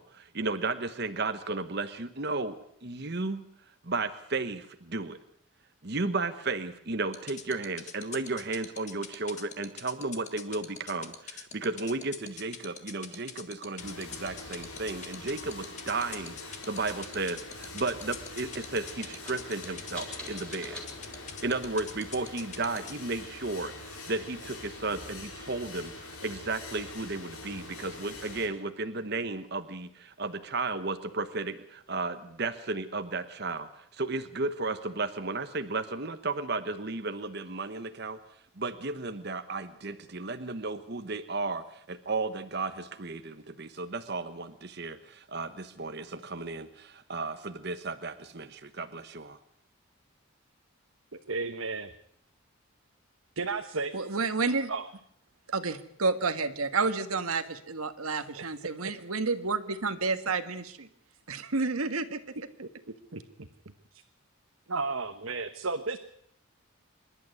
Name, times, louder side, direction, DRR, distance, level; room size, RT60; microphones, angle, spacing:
voice 1, 0.0-3.4 3.8-5.2 5.8-20.8 21.1-38.2 38.6-49.4, right 3 dB, 50° right, 8 dB, 1.2 m, -34 dB
sound 1, 7.1-23.0, left 7 dB, 35° left, 1.7 m, -41 dB
sound 2, 13.8-28.5, left 2 dB, 90° left, 5.7 m, -44 dB
sound 3, 17.8-21.3, left 1 dB, 5° left, 5.3 m, -50 dB
voice 2, 51.3-51.9 53.4-53.9 54.7-54.9 58.3-58.5 63.1-63.5 63.9-64.0 64.7-66.0, right 4 dB, 70° right, 6 dB, 1.2 m, -33 dB
voice 3, 53.9-54.7 55.5-60.9 61.3-62.2, right 4 dB, 85° right, 9 dB, 1.7 m, -30 dB
26.0 x 11.5 x 9.6 m, 0.70 s
head